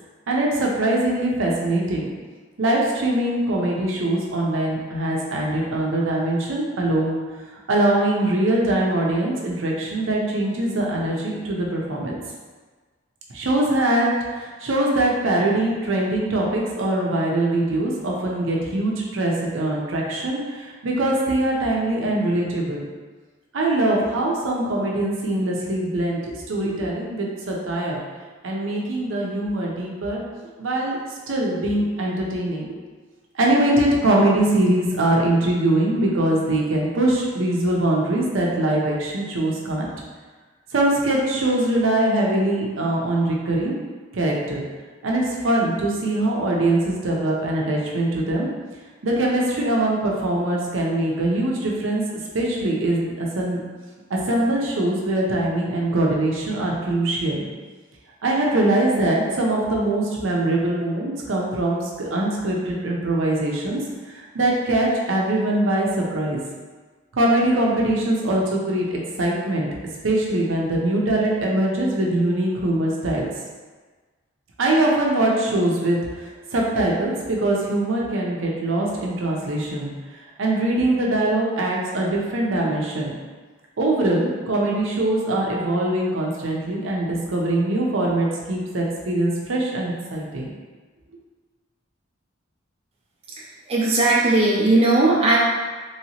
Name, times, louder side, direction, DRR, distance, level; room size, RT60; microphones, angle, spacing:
voice 1, 0.3-2.1 2.6-7.2 7.7-12.2 13.3-22.8 23.5-26.2 26.5-28.0 28.4-30.2 30.6-31.0 31.3-32.7 33.3-39.9 40.7-43.7 44.1-44.6 45.0-48.5 49.0-52.0 52.3-53.6 54.1-57.5 58.2-63.8 64.1-66.4 67.1-69.7 70.0-73.3 74.6-79.9 80.4-83.2 83.8-90.5, right 1 dB, 75° right, -2 dB, 0.6 m, -22 dB
voice 2, 93.7-95.4, right 2 dB, 30° right, -6 dB, 0.5 m, -17 dB
3.1 x 2.8 x 2.8 m, 1.4 s
head